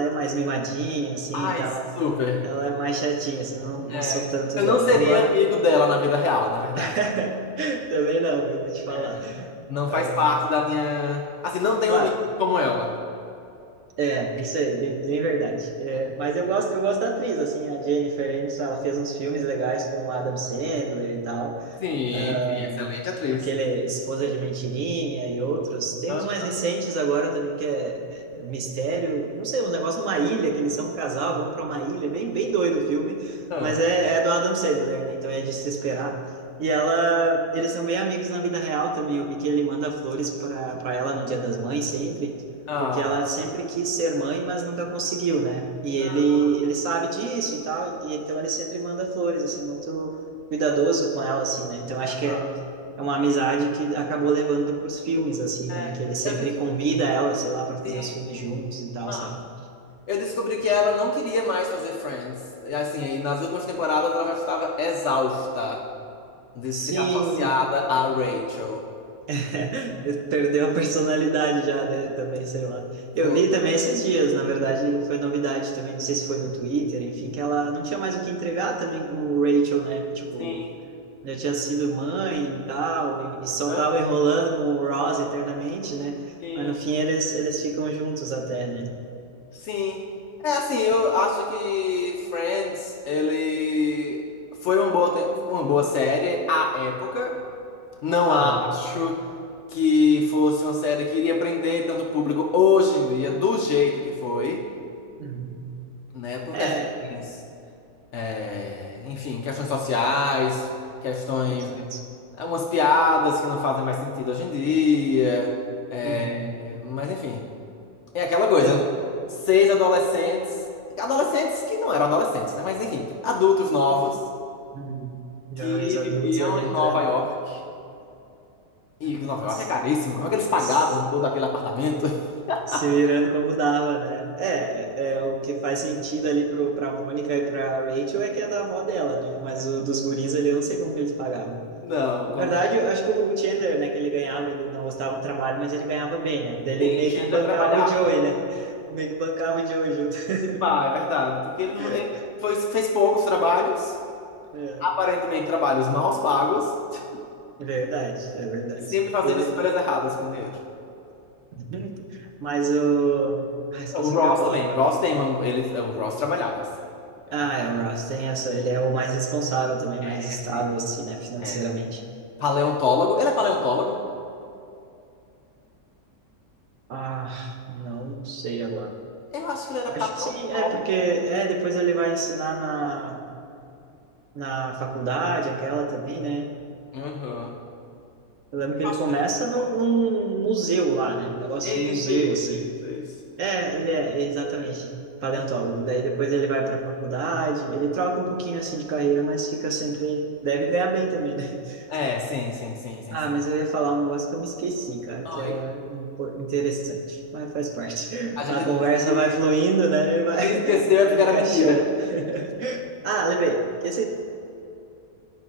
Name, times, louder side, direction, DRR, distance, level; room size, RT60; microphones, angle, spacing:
voice 1, 0.0-1.9 2.4-5.3 6.8-9.5 9.9-10.3 11.9-12.1 14.0-21.8 22.1-22.9 23.3-36.2 36.6-42.4 42.8-50.2 50.5-52.5 53.0-59.4 60.6-60.7 66.7-67.6 69.3-80.6 81.2-88.9 98.3-98.7 105.2-105.7 106.5-107.0 111.5-112.0 116.0-116.5 118.6-118.9 124.7-125.2 125.5-127.0 129.0-129.7 130.6-130.9 132.7-141.6 142.4-150.6 151.8-152.0 154.5-154.8 157.6-159.5 161.6-161.9 162.4-164.8 167.3-172.0 176.9-178.9 179.9-183.2 184.3-186.5 188.5-192.6 193.4-201.9 203.1-214.0, right 4 dB, 65° right, 3 dB, 0.9 m, -26 dB
voice 2, 1.3-1.7 2.0-2.5 3.9-4.2 4.6-6.9 8.9-9.1 9.7-12.1 12.4-12.9 21.8-23.5 26.1-26.5 33.5-33.7 42.7-43.2 46.1-46.5 52.1-52.5 55.7-55.9 56.2-56.5 57.8-58.1 59.0-59.3 60.1-65.8 66.5-68.8 73.2-73.4 80.4-80.7 83.7-83.9 86.4-86.7 89.5-90.0 90.4-94.2 94.6-97.4 98.0-99.2 99.7-104.7 106.1-106.7 107.1-107.4 108.1-110.7 111.0-111.7 112.4-115.5 115.9-117.4 118.1-118.8 119.4-120.6 121.0-124.2 125.6-127.6 129.0-132.2 132.5-132.8 141.8-142.5 146.8-147.9 150.6-152.1 152.4-153.9 154.8-157.0 158.8-160.6 163.9-166.7 170.0-170.6 171.4-171.6 172.4-174.0 179.3-180.7 186.9-187.5 191.6-192.3 192.8-193.1 195.3-195.4 201.9-203.2 205.2-205.6 208.4-208.7 209.1-209.4 210.4-211.8, left 4 dB, 65° left, 1 dB, 0.7 m, -24 dB
10.5 x 5.2 x 2.4 m, 2.6 s
omnidirectional pair, 1.5 m